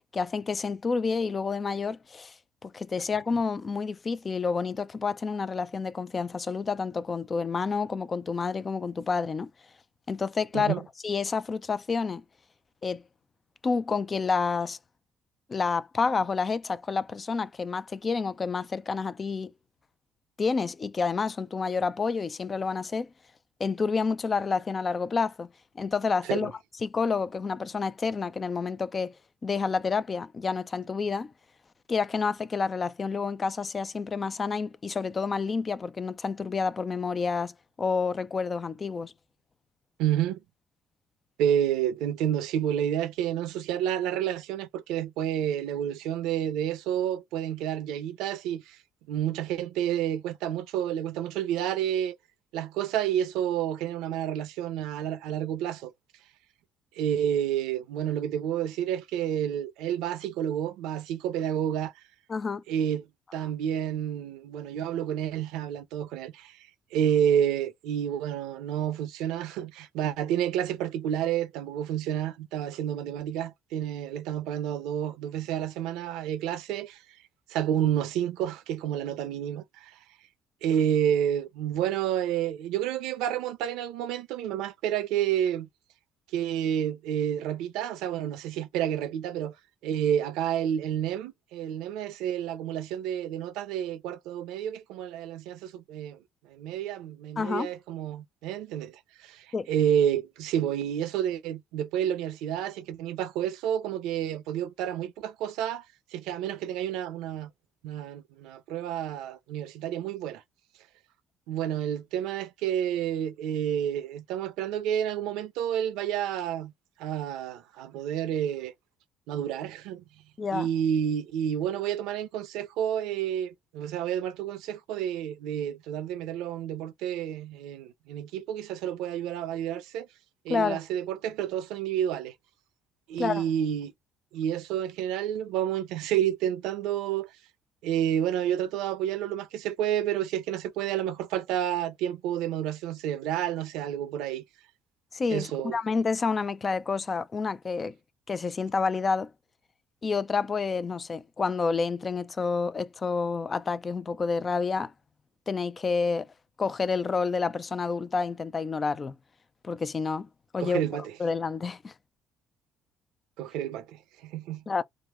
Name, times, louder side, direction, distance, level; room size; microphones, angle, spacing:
voice 1, 0.1-2.3 2.6-9.5 10.1-10.7 11.0-12.2 12.8-13.0 13.6-14.8 15.5-19.5 20.4-23.1 23.6-25.5 25.8-26.5 26.8-29.1 29.4-31.3 31.9-39.1 62.3-62.6 97.4-97.7 99.5-99.7 120.4-120.7 130.5-130.8 133.2-133.4 145.1-148.0 148.3-149.3 150.0-154.9 155.5-156.3 156.6-159.2 159.6-160.3 160.5-160.8 161.2-161.9 164.7-164.8, left 5 dB, 30° left, 0.5 m, -29 dB
voice 2, 40.0-40.4 41.4-48.8 49.1-52.2 52.5-55.9 57.0-61.9 62.7-63.0 63.3-77.0 77.5-80.0 80.6-85.7 86.3-89.5 89.8-96.2 96.4-105.8 106.1-107.5 107.8-110.4 111.5-116.7 117.0-118.7 119.3-120.0 120.5-130.1 130.4-132.3 133.1-133.9 134.3-137.3 137.8-144.4 145.3-145.8 160.6-161.1 163.4-164.6, right 10 dB, 85° right, 0.8 m, -30 dB
4.9 x 2.2 x 3.7 m
cardioid pair, 95°, 0 cm